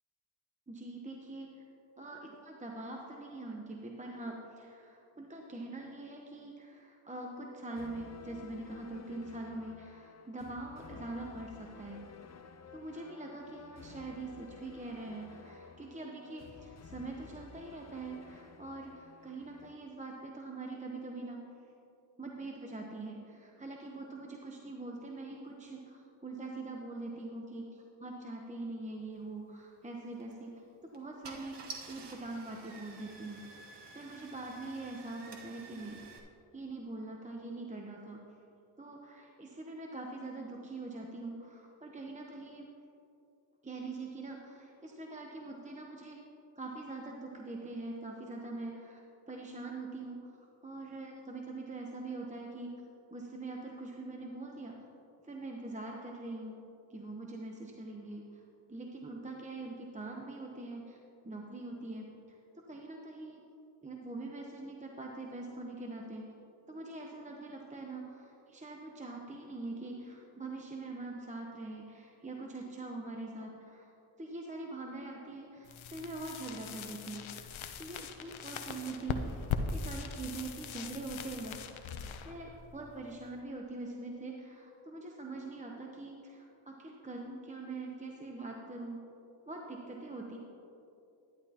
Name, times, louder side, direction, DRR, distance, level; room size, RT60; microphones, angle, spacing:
voice 1, 0.7-1.5 2.0-12.0 12.7-21.4 22.2-30.5 30.8-33.6 33.9-36.3 36.5-38.2 38.8-42.7 43.6-46.2 46.6-49.0 49.3-50.2 50.6-52.7 53.1-54.7 55.2-56.5 56.9-58.4 58.7-61.0 61.2-62.4 62.7-63.4 63.8-66.3 66.7-73.9 74.2-79.4 79.7-81.8 82.2-89.0 89.5-90.4, right 2 dB, 15° right, 0 dB, 0.8 m, -43 dB
sound 1, 7.8-19.7, left 5 dB, 35° left, 0.5 m, -53 dB
Car / Engine starting, 30.1-30.3 30.9-31.0 31.2-36.2, right 4 dB, 60° right, 1.2 m, -50 dB
sound 2, 75.6-83.4, left 5 dB, 75° left, 0.7 m, -40 dB
11.0 x 10.5 x 2.9 m, 2.7 s
cardioid pair, 85°, 48 cm